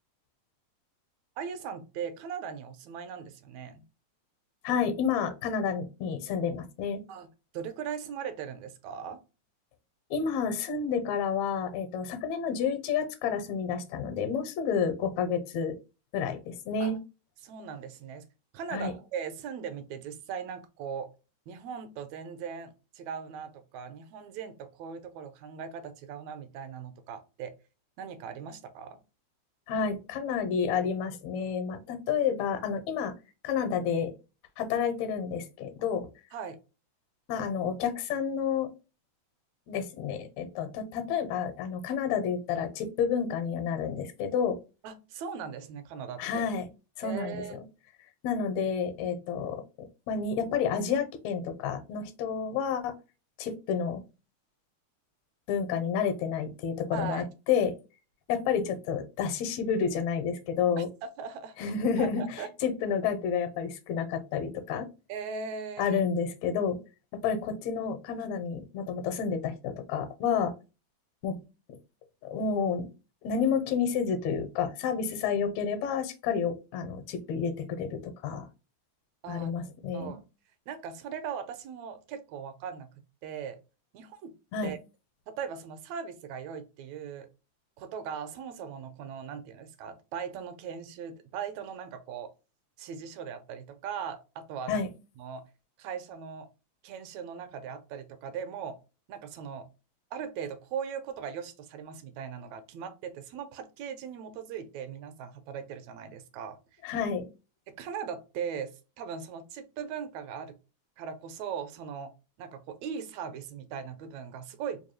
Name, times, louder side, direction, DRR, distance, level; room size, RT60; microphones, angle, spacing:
voice 1, 1.4-3.8 7.1-7.3 7.5-9.2 16.8-16.9 17.4-18.3 18.5-21.1 21.5-27.5 28.0-29.0 36.3-36.6 44.8-46.4 47.0-47.6 56.9-57.3 60.8-60.9 61.2-61.6 62.0-62.5 65.1-66.0 79.2-79.5 79.9-80.2 80.7-82.9 83.2-83.6 83.9-84.3 84.6-84.8 85.3-87.3 87.8-92.3 92.8-94.9 95.2-95.5 95.8-96.5 96.8-98.8 99.1-99.7 100.1-106.6 107.7-110.6 111.0-112.1 112.4-114.8, right 7 dB, 80° right, 9 dB, 1.8 m, -39 dB
voice 2, 4.6-7.0 10.1-15.7 16.1-17.0 18.7-18.9 29.7-33.1 33.4-34.1 34.6-36.1 37.3-38.7 39.7-44.6 46.2-46.6 47.0-47.4 48.2-49.6 50.1-52.9 53.4-54.0 55.5-57.7 58.3-60.9 61.6-64.9 65.8-66.8 67.2-70.5 71.2-71.4 72.3-72.9 73.2-78.5 79.3-80.2 84.5-84.7 94.7-94.9 106.8-107.3, left 6 dB, 80° left, 8 dB, 1.9 m, -30 dB
4.6 x 2.6 x 3.0 m, 0.30 s
omnidirectional pair, 3.3 m